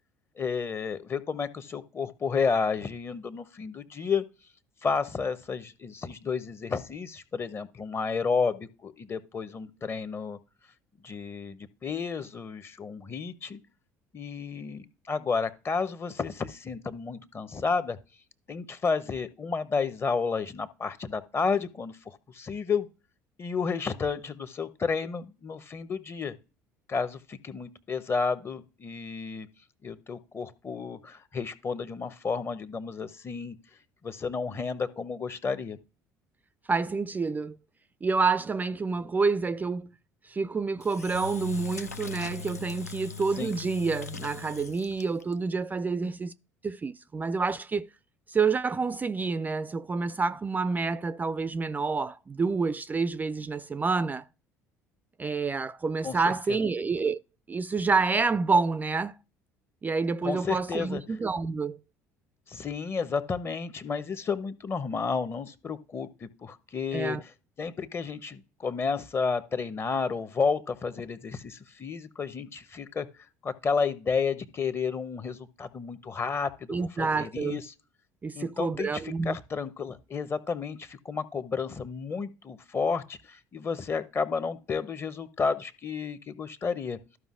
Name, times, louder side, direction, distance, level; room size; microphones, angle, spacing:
voice 1, 0.4-4.2 4.8-10.4 11.0-13.6 14.1-18.0 18.5-22.9 23.4-26.4 26.9-29.5 29.8-33.6 34.0-35.8 43.4-43.5 56.0-56.2 56.5-56.6 60.2-61.0 62.5-67.3 67.6-73.1 73.4-77.6 78.3-87.2, left 5 dB, 30° left, 0.8 m, -31 dB
voice 2, 36.7-37.6 38.0-39.9 40.2-46.3 46.6-47.9 48.3-54.2 55.2-57.2 57.5-59.1 59.8-61.8 66.9-67.2 76.7-77.6 78.2-79.4, right 4 dB, 20° right, 0.3 m, -28 dB
Engine / Drill, 40.8-45.3, left 5 dB, 85° left, 0.5 m, -40 dB
14.0 x 5.1 x 2.5 m
figure-of-eight pair, 60°, 8 cm